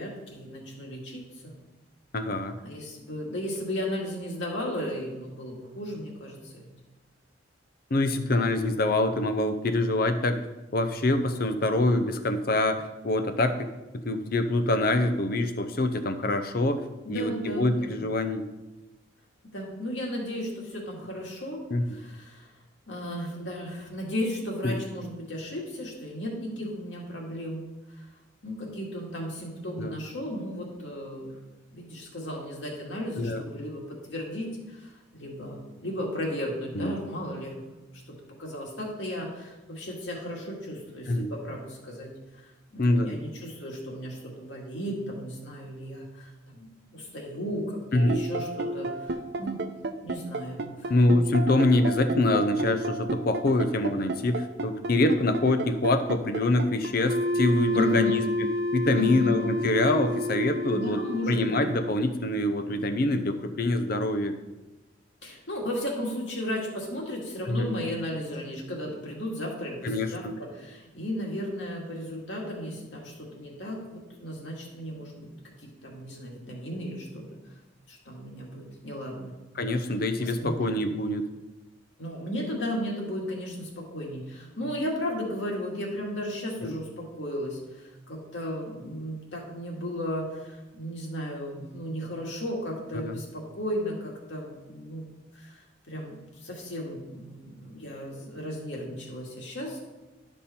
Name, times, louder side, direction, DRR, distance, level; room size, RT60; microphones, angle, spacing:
voice 1, 0.0-1.5 2.6-6.7 17.0-17.9 19.5-21.6 21.9-22.5 22.9-27.6 28.0-28.1 28.4-31.3 31.7-37.6 37.9-42.1 42.4-46.7 46.9-49.6 50.0-50.9 57.7-58.3 59.0-59.4 60.7-61.6 65.2-77.3 77.9-79.4 79.8-79.9 80.2-80.8 82.0-95.1 95.3-99.8, equal, 75° left, -2 dB, 2.2 m, -35 dB
voice 2, 2.1-2.6 7.9-10.4 10.7-13.7 13.9-16.8 17.1-18.4 21.7-21.8 24.6-24.8 29.8-29.9 33.2-33.4 36.7-37.0 41.1-41.3 42.8-43.2 47.9-48.2 50.9-58.2 58.7-61.0 61.3-64.4 67.5-67.7 69.8-70.3 79.6-81.2 86.6-86.7 92.9-93.2, left 2 dB, 55° left, 9 dB, 0.7 m, -25 dB
sound 1, 48.0-61.9, equal, 60° right, 0.6 m, -30 dB
11.5 x 5.4 x 4.3 m, 1.1 s
head